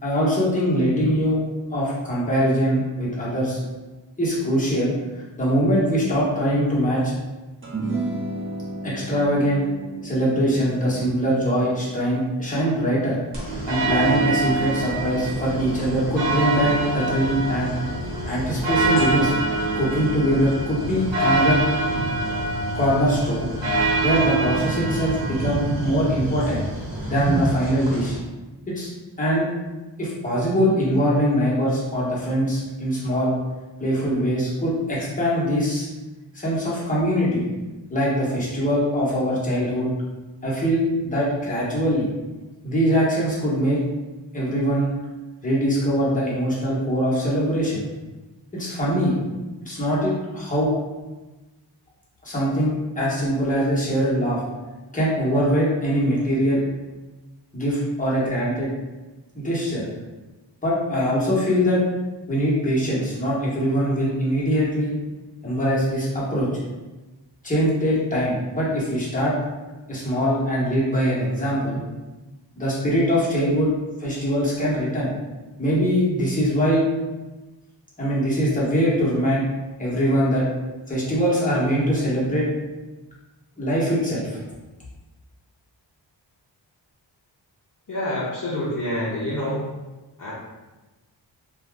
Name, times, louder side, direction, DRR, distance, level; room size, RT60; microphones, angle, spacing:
voice 1, 0.0-1.4 1.7-3.6 4.2-7.1 8.8-9.6 10.0-13.1 13.7-17.7 18.2-19.3 19.8-21.6 22.7-23.5 24.0-26.6 27.1-28.2 28.7-28.9 29.2-29.5 30.0-33.3 33.8-35.9 36.3-37.4 37.9-39.9 40.4-42.1 42.6-43.8 44.3-44.9 45.4-47.8 48.5-49.2 49.7-50.7 52.2-54.4 54.9-56.6 57.5-58.7 59.3-59.8 60.6-61.8 62.3-64.9 65.4-66.5 67.4-69.3 69.9-71.8 72.6-73.7 74.0-75.1 75.6-76.8 78.0-79.4 79.8-80.5 80.9-82.5 83.6-84.4, equal, 15° left, -7 dB, 1.0 m, -22 dB
sound 1, 7.6-14.2, right 2 dB, 30° right, 0.5 m, -34 dB
sound 2, 13.3-28.2, right 2 dB, 70° right, 1.1 m, -25 dB
voice 2, 87.9-89.7 90.2-90.3, left 1 dB, 45° left, -8 dB, 0.6 m, -27 dB
2.7 x 2.3 x 3.4 m, 1.1 s
wide cardioid pair, 115°, 45 cm